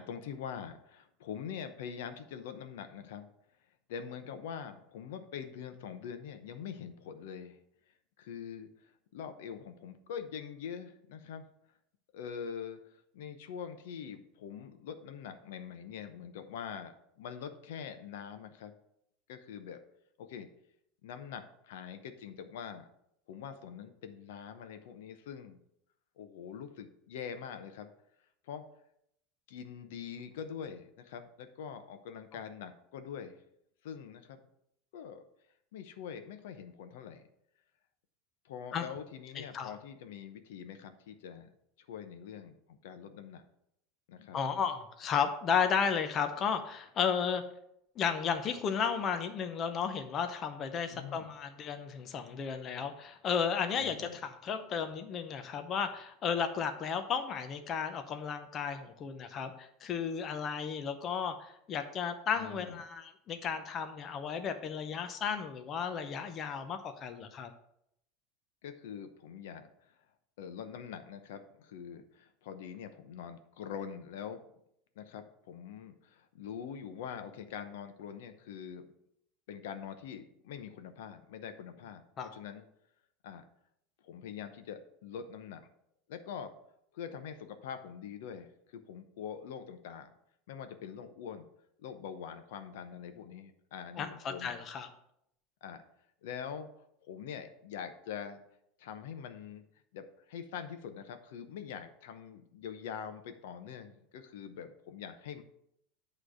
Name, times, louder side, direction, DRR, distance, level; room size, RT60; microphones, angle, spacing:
voice 1, 0.0-3.3 3.9-7.6 8.2-11.5 12.1-18.7 19.3-19.8 20.2-20.5 21.0-22.9 23.3-25.6 26.2-27.9 28.4-28.6 29.5-33.4 33.8-34.4 34.9-35.2 35.7-37.2 38.4-41.5 41.8-43.4 44.1-44.4 50.9-51.3 53.8-54.2 62.3-62.8 68.6-69.9 70.4-74.4 75.0-78.9 79.5-82.6 83.2-83.4 84.0-85.7 86.1-86.5 86.9-90.1 90.5-91.5 91.8-94.6 95.6-95.8 96.2-96.7 97.0-98.4 98.8-99.6 99.9-105.4, left 7 dB, 80° left, 9 dB, 0.8 m, -44 dB
voice 2, 39.4-39.7 44.3-47.4 48.0-67.5 82.2-82.3 94.0-94.1 94.4-94.9, left 7 dB, 30° left, 7 dB, 0.6 m, -33 dB
8.5 x 3.3 x 6.3 m, 0.76 s
supercardioid pair, 155°, 0 cm